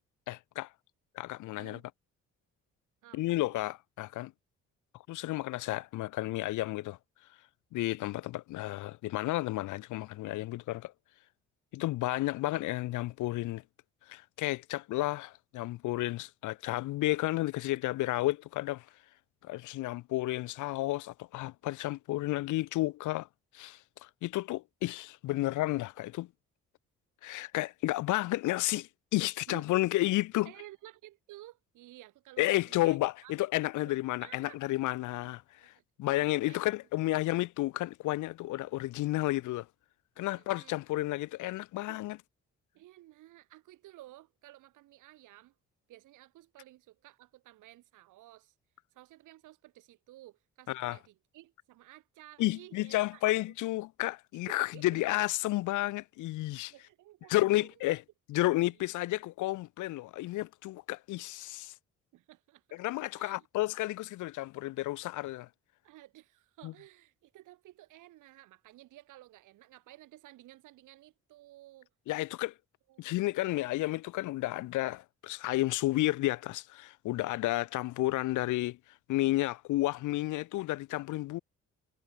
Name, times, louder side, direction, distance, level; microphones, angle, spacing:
voice 1, 0.3-0.7 1.2-1.8 3.1-4.3 5.1-7.0 7.7-10.9 11.7-13.6 14.1-18.8 19.4-23.3 23.5-26.3 27.2-30.5 32.4-35.7 36.0-39.7 40.2-42.2 50.7-51.0 52.4-56.7 57.3-58.0 58.3-61.7 62.8-65.5 66.6-66.7 72.1-72.5 73.0-78.8 79.1-81.4, left 17 dB, 80° left, 0.7 m, -32 dB
voice 2, 1.6-1.9 3.0-3.6 29.5-29.6 30.4-33.0 33.2-33.3 33.8-34.6 35.1-35.8 36.1-36.7 37.1-37.2 40.4-40.8 41.9-42.0 42.7-45.6 45.9-48.5 48.9-53.3 54.5-55.0 56.7-58.0 58.6-59.0 62.1-62.8 63.2-63.5 65.8-71.9 72.9-73.1, right 16 dB, 90° right, 3.6 m, -54 dB
cardioid pair, 90°, 30 cm